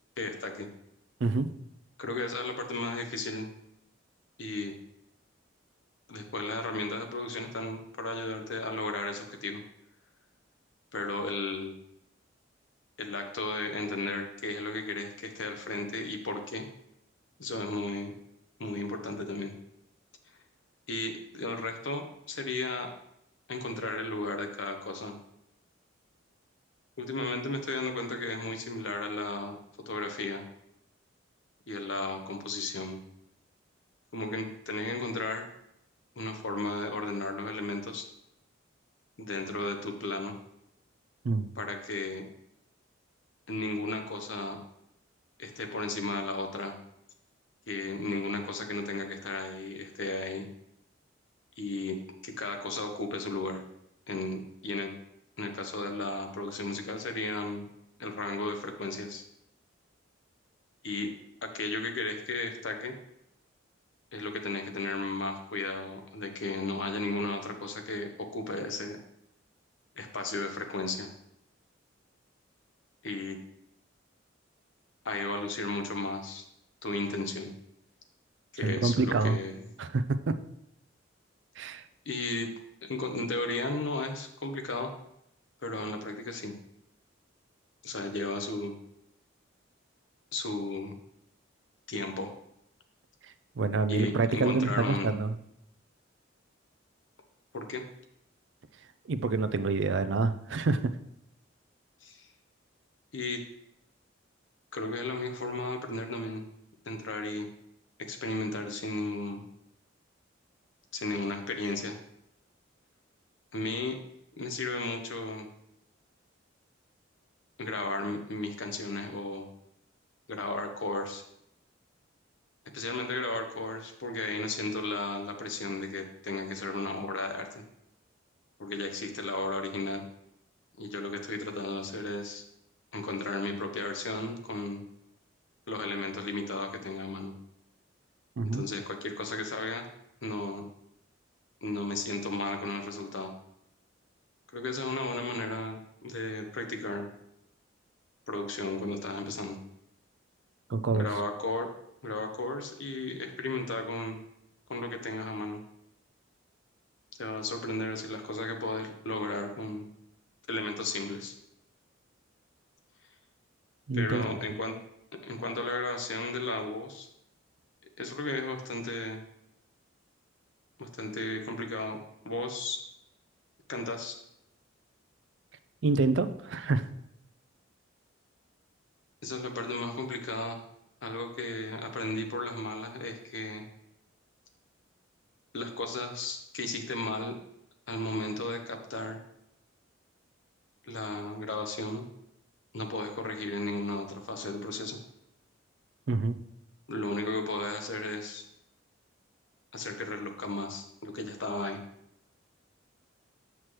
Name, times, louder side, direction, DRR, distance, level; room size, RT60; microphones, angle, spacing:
voice 1, 0.2-0.7 2.0-3.5 4.4-4.7 6.1-9.6 10.9-11.7 13.0-16.7 17.4-18.1 18.6-19.5 20.9-22.9 23.5-25.2 27.0-29.6 29.9-30.4 31.7-33.0 34.1-35.5 36.2-38.1 39.2-40.3 41.6-42.2 43.5-44.6 45.4-46.7 47.7-50.5 51.6-52.0 52.2-53.6 54.1-54.9 55.4-57.7 58.0-59.2 60.8-61.1 61.4-62.9 64.1-69.0 70.0-71.1 73.0-73.4 75.0-76.4 76.8-77.5 78.5-79.7 82.0-82.5 82.8-84.9 85.6-86.5 87.8-88.7 90.3-90.9 91.9-92.3 93.9-95.1 97.5-97.8 102.0-102.3 103.1-103.4 104.7-106.4 106.9-107.5 108.0-109.4 110.9-112.0 113.5-114.0 114.4-115.5 117.6-119.5 120.3-121.2 122.7-127.6 128.6-130.0 130.8-132.4 132.9-134.8 135.7-137.3 138.4-139.9 140.2-140.6 141.6-143.3 144.5-147.1 148.3-149.6 150.9-151.7 152.0-154.2 154.7-155.6 157.2-159.8 160.5-161.3 163.9-164.7 165.2-167.1 168.0-169.2 170.8-172.0 172.2-172.8 173.7-174.1 179.2-180.6 181.0-183.7 185.5-187.3 187.9-189.2 190.9-192.0 192.7-195.0 196.9-198.4 199.7-201.8, left 2 dB, 75° left, 5 dB, 0.9 m, -34 dB
voice 2, 78.6-79.4 79.8-80.3 81.6-81.8 93.6-95.3 99.1-100.9 138.4-138.6 150.7-151.1 163.9-164.2 175.8-176.8 196.1-196.4, right 3 dB, 65° right, 12 dB, 0.4 m, -27 dB
7.5 x 5.9 x 3.2 m, 0.78 s
head